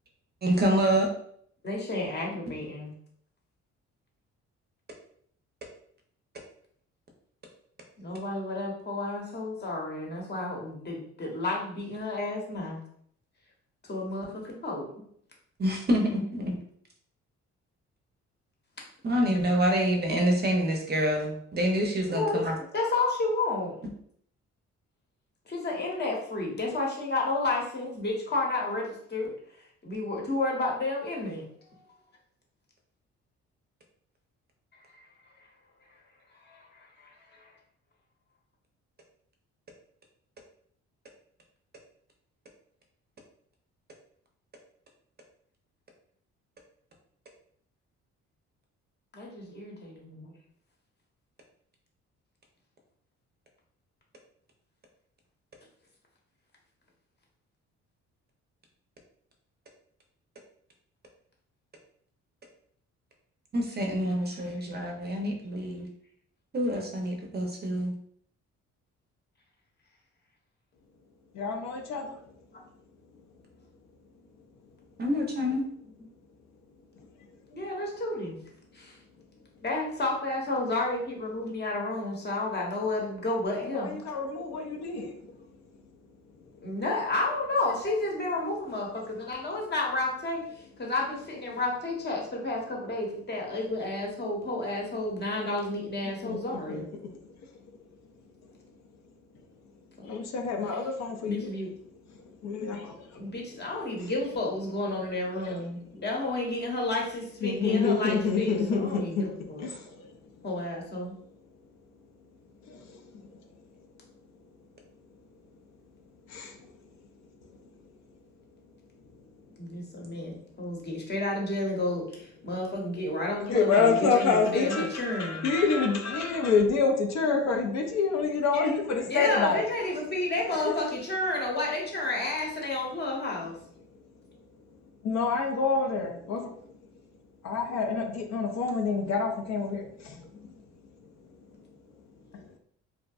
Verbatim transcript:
And come up. They say aggravating. Nobody let that poor asshole sorry, and that's why I did, did like beating her ass now to a motherfucking pole. I don't even know why they even entertaining this girl. They knew she was gonna well, come out. That's all she want. She's an internet freak. That's why she ain't got no license. Bitch car not registered. Be too worried about damn internet. That just irritated me. I'm sitting on the train driving. I need to leave. Who else I need to go to? Y'all know each other? I know China. Yeah, that's Tootie. That soft asshole's already keep removing me out of room, so I don't got nowhere to go but him. Why you got removed? What you did? No, I don't know. She just been removing motherfuckers, and I know it's not Ralph Tay, because I've been sitting in Ralph Tay chats for the past couple days with that ugly asshole, poor asshole, nine dollars eating asshole Zari. I wish I had my other phone for you. Bitch, I don't even give a fuck what's going on in that room. That hoe ain't getting her license fit, getting her license fit. So I don't even give a fuck. Poor asshole. This a man. Hoes get straight out of jail and go motherfucking get right on the right on clubhouse. You didn't even deal with the churn first, bitch. You don't even know you for the state. Yeah, they can't even feed they motherfucking churn or what they churn ass and they on clubhouse. No, I ain't go over there. I had ended up getting on the phone and then got off and came over here.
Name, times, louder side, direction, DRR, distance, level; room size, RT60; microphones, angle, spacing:
voice 1, 0.4-1.1 15.6-16.5 19.0-22.6 63.5-65.9 66.5-67.9 75.0-75.6, equal, 35° right, 2 dB, 0.5 m, -27 dB
voice 2, 1.6-2.9 8.0-12.8 13.8-14.9 22.1-22.4 22.7-23.8 25.5-29.3 29.8-31.4 34.9-35.1 36.4-37.5 49.1-50.3 77.5-78.4 78.7-79.0 79.6-84.0 86.6-90.4 90.8-96.9 100.0-100.1 101.2-101.7 103.1-109.7 110.4-111.1 119.6-125.5 129.1-133.5, left 2 dB, 35° left, -1 dB, 0.9 m, -31 dB
voice 3, 71.3-72.2 83.7-85.2 96.0-96.4 96.7-97.1 100.1-101.5 102.4-103.2 105.4-105.6 107.4-109.3 109.6-110.1 112.7-113.0 116.3-116.6 123.5-129.6 135.0-136.5 137.4-140.3, left 4 dB, 60° left, 4 dB, 0.5 m, -27 dB
2.6 x 2.1 x 2.3 m, 0.64 s
cardioid pair, 90°, 30 cm